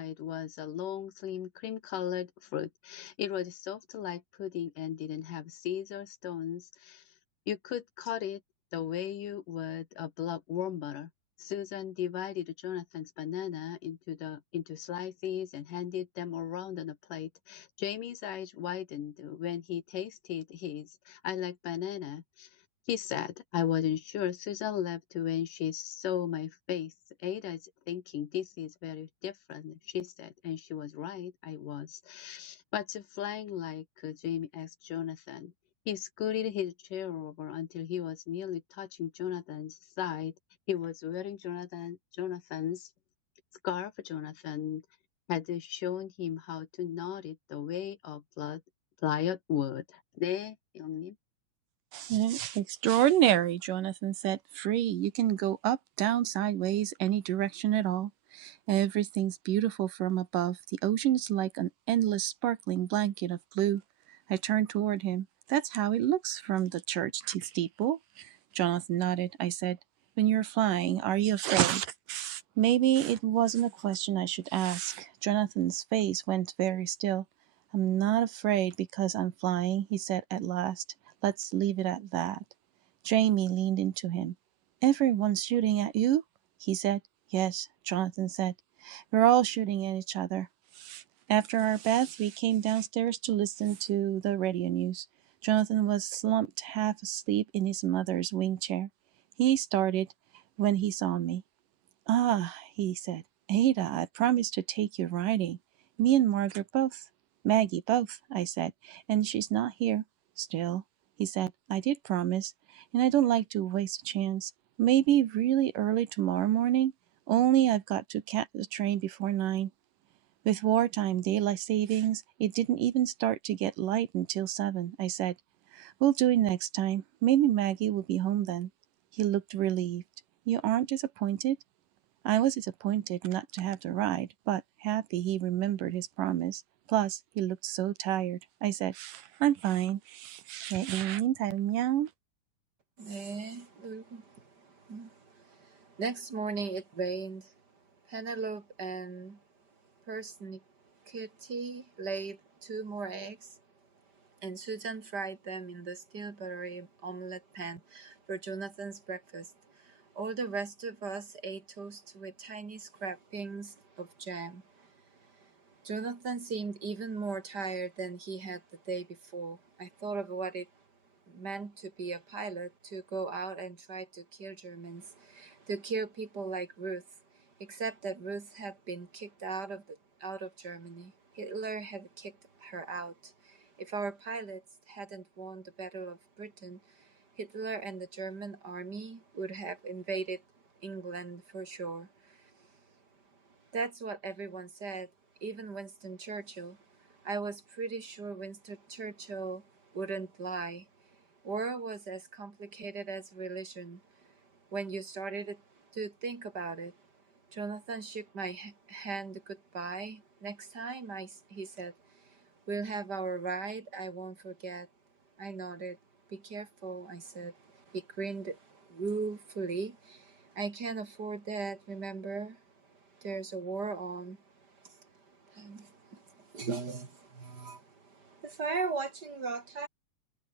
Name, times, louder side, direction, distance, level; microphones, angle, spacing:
voice 1, 0.0-7.0 7.5-8.4 8.7-11.1 11.4-22.5 22.9-26.9 27.2-27.6 27.9-35.5 35.9-40.3 40.7-42.9 43.6-44.8 45.3-48.6 49.0-51.2, left 10 dB, 90° left, 3.3 m, -36 dB
voice 2, 51.9-63.8 64.3-68.3 68.6-69.8 70.2-77.2 77.7-80.8 81.2-82.4 83.0-84.3 84.8-86.2 86.6-87.0 87.3-88.5 88.8-90.5 90.8-91.0 91.3-95.1 95.4-98.9 99.4-100.1 100.6-101.4 102.1-103.2 103.5-105.6 106.0-107.0 107.4-110.0 110.4-110.8 111.2-114.5 114.8-116.9 117.3-119.7 120.5-125.3 125.8-128.7 129.2-130.0 130.5-131.6 132.2-136.6 136.9-142.1, right 12 dB, 85° right, 3.0 m, -28 dB
voice 3, 143.0-147.6 148.0-149.4 150.1-153.6 154.1-170.8 171.3-177.1 177.3-190.4 190.8-192.8 193.7-195.1 195.4-207.0 207.5-214.9 215.4-216.0 216.3-229.9, right 4 dB, 35° right, 3.0 m, -39 dB
omnidirectional pair, 3.7 m